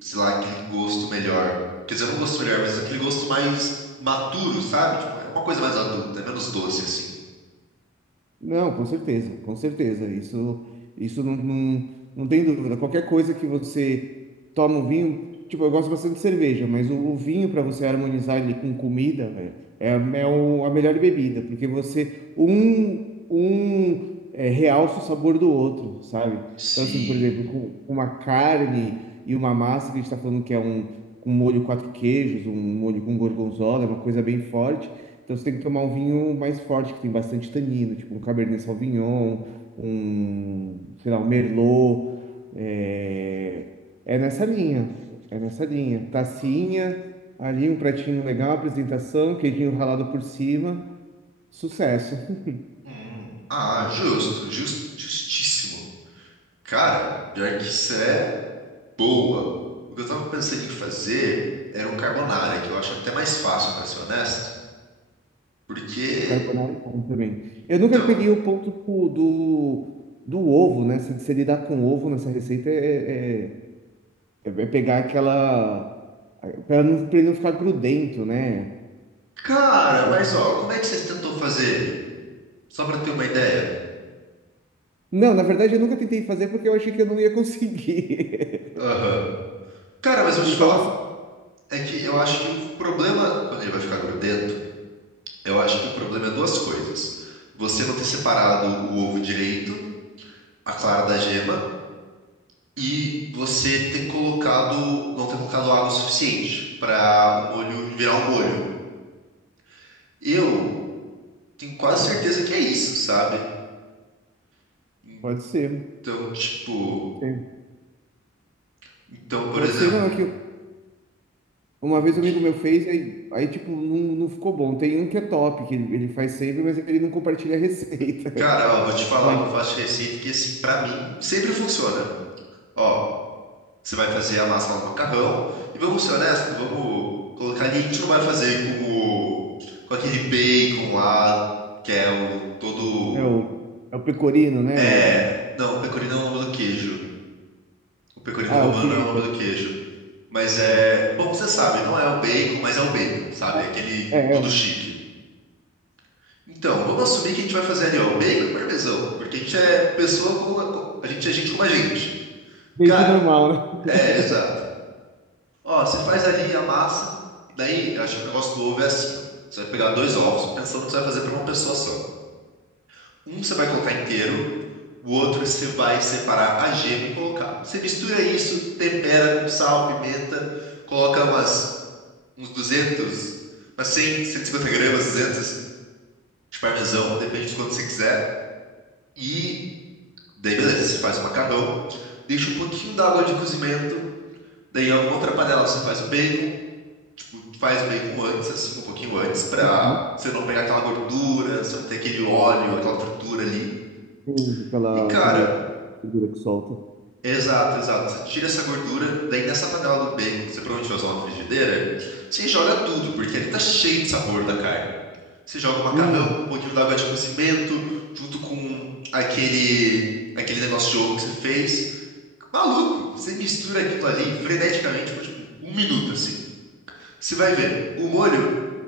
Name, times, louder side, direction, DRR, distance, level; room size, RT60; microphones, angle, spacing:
voice 1, 0.0-1.6 1.9-3.7 4.0-7.1 26.6-27.3 52.8-55.8 56.6-57.1 57.3-58.3 59.0-59.4 59.9-61.4 61.7-64.4 65.7-66.4 67.7-68.1 79.4-81.9 82.7-83.7 88.8-89.2 90.0-90.8 91.7-94.6 95.4-99.8 100.7-101.6 102.8-108.6 110.2-110.8 111.6-113.4 115.0-115.2 116.0-117.0 119.1-120.1 122.2-122.3 128.4-132.0 132.8-133.0 133.8-137.1 137.4-141.4 141.8-143.2 144.7-145.2 145.5-147.0 148.2-149.7 150.3-154.1 154.4-154.7 156.5-162.1 162.9-163.0 163.9-164.5 165.6-167.1 167.6-169.2 169.5-172.0 173.0-174.4 175.0-181.7 182.4-183.3 183.8-185.5 186.6-188.2 189.2-189.5 190.4-194.0 194.7-196.5 197.3-199.9 200.2-203.7 204.9-205.5 207.2-214.8 215.5-218.9 219.1-220.0 220.3-222.0 222.5-225.3 225.6-226.4 227.0-228.4, right 1 dB, 85° right, 0 dB, 3.0 m, -22 dB
voice 2, 8.4-10.6 11.0-14.1 14.6-15.2 15.5-19.5 19.8-26.4 26.8-30.9 31.2-34.9 35.3-40.8 41.0-42.2 42.5-43.7 44.1-45.0 45.3-47.1 47.4-50.8 51.5-52.6 66.3-69.9 70.3-73.6 74.4-75.9 76.4-78.7 80.0-80.1 85.1-88.6 90.4-90.9 115.2-115.8 117.2-117.5 119.6-120.3 121.8-128.5 129.2-129.4 143.1-143.5 143.9-145.3 148.5-149.2 150.4-150.5 153.5-153.6 154.1-154.6 162.8-164.3 199.8-200.0 204.3-205.5 206.0-206.8 215.9-216.3, right 3 dB, 35° right, 9 dB, 0.4 m, -22 dB
11.5 x 9.9 x 6.7 m, 1.3 s
head